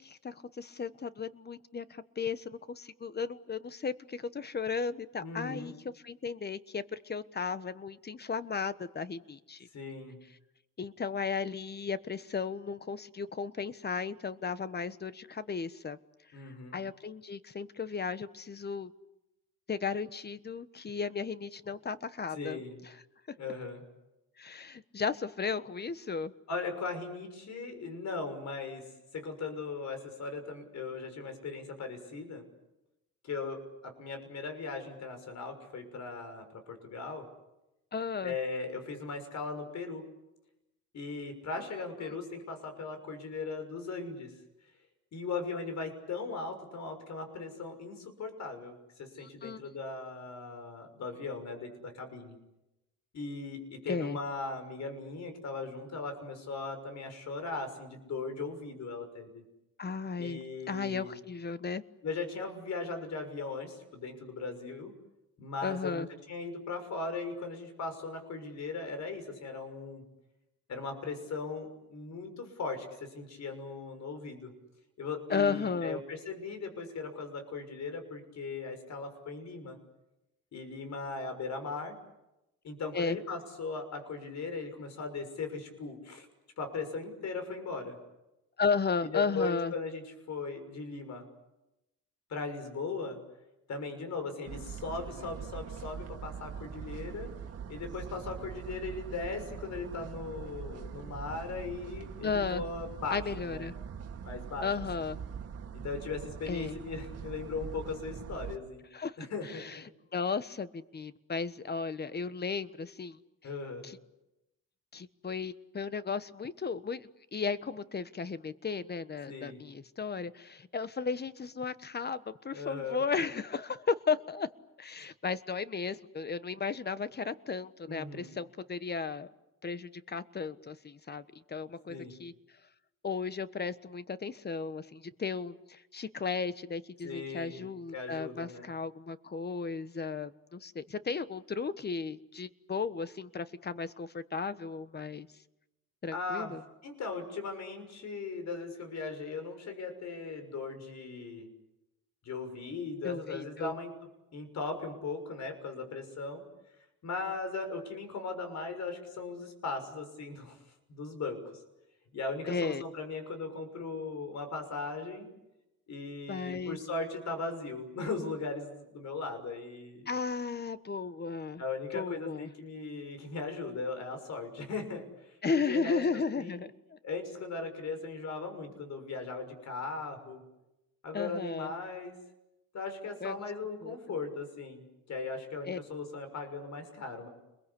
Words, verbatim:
que que tá acontecendo? Tá doendo muito minha cabeça, eu não consigo eu não eu não sei por que que eu tô chorando e tal". Aí Uhum. que eu fui entender que é porque eu estava muito inflamada da rinite. Sim. Então aí ali a pressão não conseguiu compensar, então dava mais dor de cabeça. Aí eu Uhum. aprendi que sempre que eu viajo eu preciso ter garantido que a minha rinite não tá atacada. Sim. Aham. Já sofreu com isso? Olha, com a rinite não, mas você contando essa história tam eu já tive uma experiência parecida, que eu a minha primeira viagem internacional, que foi pra pra Portugal, Hã. eh, eu fiz uma escala no Peru. E pra chegar no Peru, você tem que passar pela Cordilheira dos Andes. E o avião ele vai tão alto, tão alto, que é uma pressão insuportável, que você sente Hum. dentro da do avião, né, dentro da cabine. E e teve É. uma amiga minha que estava junto, ela começou a também a chorar, assim, de dor de ouvido ela teve. Ai, ai é E horrível, né. eu já tinha viajado de avião antes, tipo, dentro do Brasil, mas eu Aham. nunca tinha ido pra fora e quando a gente passou na cordilheira era isso, assim, era um era uma pressão muito forte que você sentia no no ouvido. E vo e aí eu Aham. percebi depois que era por causa da cordilheira, porque a escala foi em Lima, e Lima é à beira-mar, então quando ele É. passou a a cordilheira, ele começou a descer, fez tipo tipo a pressão inteira foi embora. Aham, E depois aham. quando a gente foi de Lima pra Lisboa, também de novo, assim, ele sobe, sobe, sobe, sobe pra passar a cordilheira, e depois passou a cordilheira ele desce quando ele tá no no mar, aí ele Hã. voa Aí baixo, né, melhora. mais baixo, assim. Aham. Então eu tive essa experiência É. e me me lembrou um pouco a sua história, assim. Nossa menino, mas olha, eu lembro, assim, Aham. que que foi foi um negócio muito muito e aí como teve que arremeter, né, na na Sim. minha história, eu falei: "Gente, isso não acaba, por Aham. favor". Mas dói mesmo, eu eu não imaginava que era tanto, né, a Uhum. pressão poderia prejudicar tanto, assim, sabe. Então é uma coisa Sim. que hoje eu presto muita atenção, assim, de ter um chiclete, né, que dizem que Sim, ajuda que a ajuda, né. mascar alguma coisa, não sei. Você tem algum truque de voo, assim, pra ficar mais confortável ou mais Ah, tranquilo? então, ultimamente, das vezes que eu viajei, eu não cheguei a ter dor de de ouvido, De essas coisas. Às vezes dá ouvido. uma entu entope um pouco, né, por causa da pressão, mas a o que me incomoda mais, eu acho que são os espaços, assim, do dos bancos. E a única É. solução pra mim é quando eu compro uma passagem e, por Vai sorte, tá vazio os lugares do meu lado, aí Ah, boa, a única coisa, assim, boa. que me que me ajuda é é a sorte. De resto, assim, antes quando eu era criança eu enjoava muito quando eu viajava de carro, agora nem Aham. mais, então acho que é Foi só mais o acostumando. conforto, assim, que aí acho que a É. única solução é pagando mais caro.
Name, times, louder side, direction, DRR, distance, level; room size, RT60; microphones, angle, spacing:
voice 1, 0.0-5.7 6.0-9.7 10.8-16.0 16.3-18.9 19.7-22.6 24.4-26.3 37.9-38.3 41.6-41.7 49.2-49.6 53.9-54.2 59.8-60.4 60.7-61.8 65.6-66.1 75.3-76.0 82.9-83.2 88.6-89.7 102.2-102.6 103.1-103.7 104.6-105.2 106.5-106.8 108.9-109.2 109.4-109.8 110.1-113.2 113.8-114.0 114.9-124.5 124.8-129.3 129.6-131.2 131.5-132.3 133.0-145.3 146.0-146.6 153.0-153.8 162.5-162.8 166.3-166.8 170.1-171.6 171.9-172.5 175.4-177.0 181.1-181.7 183.2-183.4 183.8-183.9 185.6-185.8, left 5 dB, 35° left, 14 dB, 1.3 m, -35 dB
voice 2, 5.2-5.7 9.7-10.2 16.3-16.8 22.3-22.8 23.4-23.8 26.5-28.8 29.1-32.4 33.2-37.3 38.2-40.0 40.9-44.3 45.1-52.4 53.1-59.4 60.2-61.2 62.0-64.9 65.4-70.0 70.7-74.5 75.0-79.8 80.5-82.0 82.6-86.3 86.6-88.0 89.1-90.0 90.3-91.2 92.3-93.2 93.7-97.3 97.7-103.6 104.2-104.7 105.0-105.1 105.8-108.8 109.2-109.6 113.4-113.9 119.3-119.6 122.5-123.0 127.9-128.3 131.9-132.1 137.0-137.6 137.9-138.7 146.1-146.5 146.8-151.5 152.2-153.9 154.3-156.4 157.0-160.6 160.9-161.4 162.1-165.3 165.9-170.1 171.6-176.0 176.3-176.6 177.0-180.4 181.0-182.1 182.7-187.3, left 4 dB, 65° left, 8 dB, 6.4 m, -38 dB
sound 1, 94.4-108.6, right 7 dB, 55° right, 2.4 m, -43 dB
30.0 x 22.5 x 8.4 m, 0.93 s
cardioid pair, 90°, 30 cm